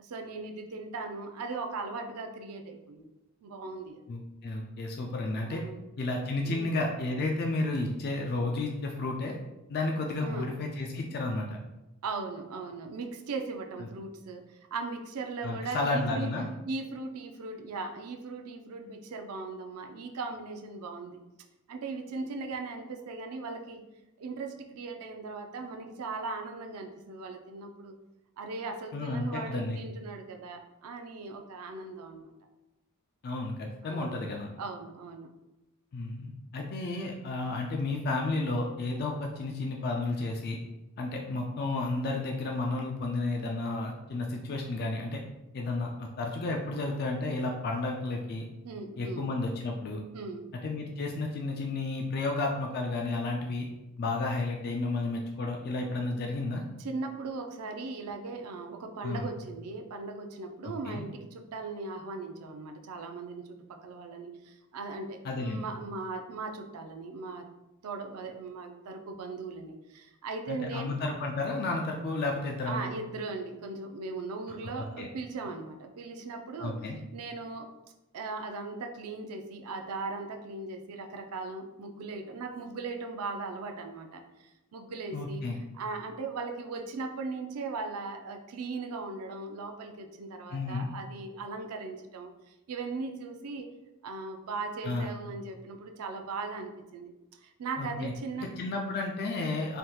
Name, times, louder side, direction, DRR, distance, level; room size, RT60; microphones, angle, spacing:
voice 1, 0.0-3.1 3.4-4.0 5.4-5.9 6.4-6.7 10.2-10.5 11.0-11.2 12.0-16.3 16.6-21.2 21.7-23.8 24.2-27.9 28.4-32.3 33.8-34.2 34.6-35.3 48.6-49.3 50.1-50.5 56.8-67.5 67.8-70.9 72.7-77.7 78.1-85.4 85.7-93.7 94.0-97.1 97.4-98.5, right 3 dB, 90° right, 4 dB, 0.4 m, -38 dB
voice 2, 4.1-5.6 6.0-9.4 9.7-11.6 13.8-13.9 15.4-16.4 28.9-29.8 33.2-34.5 35.9-40.6 41.0-45.2 45.5-48.4 49.0-50.0 50.6-53.7 54.0-56.6 59.0-59.3 60.6-61.1 65.2-65.6 70.5-72.9 74.8-75.1 76.6-77.0 85.1-85.6 90.5-90.9 94.8-95.1 97.8-98.1 98.4-99.8, left 2 dB, 45° left, 0 dB, 0.3 m, -32 dB
3.4 x 2.9 x 2.3 m, 0.96 s
head